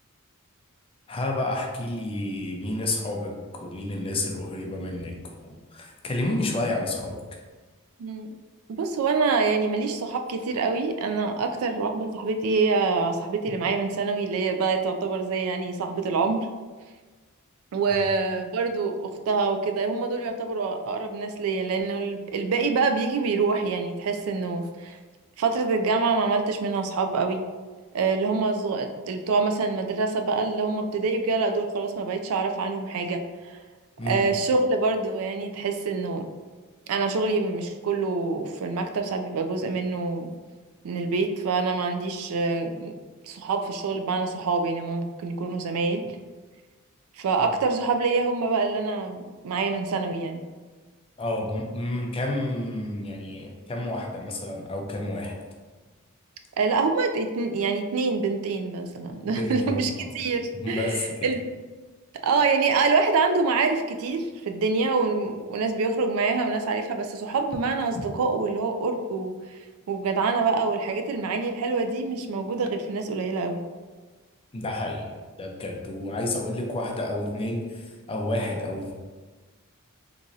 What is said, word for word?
ها بقى احكي لي مين اصحابك ومين الناس القريبة منك. كلميني شوية عن اصحابك. مم. بص، هو انا يعني ماليش صحاب كتير قوي. انا اكتر واحده صاحبتي هي صاحبتي اللي معايا من ثانوي، اللي هي بقى تعتبر زي يعني صاحبه العمر، وبرضو اختها وكده. هم دول يعتبروا اقرب ناس ليا، لان الباقي بقى بيجي بيروح. يعني تحس انه فتره الجامعه ما عملتش منها صحاب قوي. آه، اللي هم الصغ- اللي بتوع مثلا مدرسه بقى، اللي هم ابتدائي وكده، لا دول خلاص ما بقتش اعرف عنهم حاجه. آه، مم. الشغل برضو يعني تحس انه انا شغلي مش كله في المكتب، ساعات بيبقى جزء منه من البيت، فانا ما عنديش آه، صحاب في الشغل بمعنى صحاب، يعني ممكن يكونوا زمايل. فاكتر صحاب ليا هم بقى اللي انا معايا من ثانوي يعني. اه م- كم يعني كم واحدة مثلا او كم واحد؟ آه، لا هما اتنين- يعني اتنين بنتين مثلا لا مش بنتين اه. كتير. بس كده. ال- اه يعني آه، الواحد عنده معارف كتير في الدنيا و... وناس بيخرج معاها وناس عارفها، بس صحاب بمعنى اصدقاء واللي هو قرب و... وجدعانة بقى، والحاجات المعاني الحلوة دي مش موجودة غير في ناس قليلة قوي. ده حقيقي، ده بجد، وعايز اقول لك واحدة او اتنين او واحد او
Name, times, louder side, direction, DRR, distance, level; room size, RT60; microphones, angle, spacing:
voice 1, 1.1-7.1 34.0-34.2 51.2-55.4 59.3-60.1 60.5-61.3 67.9-68.1 74.5-75.0 75.4-78.9, left 1 dB, 25° left, 1 dB, 0.5 m, -30 dB
voice 2, 8.0-8.3 8.7-16.5 17.7-25.0 25.4-27.4 27.9-33.6 34.0-36.3 36.9-40.3 40.8-42.9 43.2-46.0 47.2-50.4 56.6-61.6 62.2-69.6 69.9-73.6, right 4 dB, 70° right, 6 dB, 0.4 m, -26 dB
3.7 x 2.9 x 2.6 m, 1.4 s
head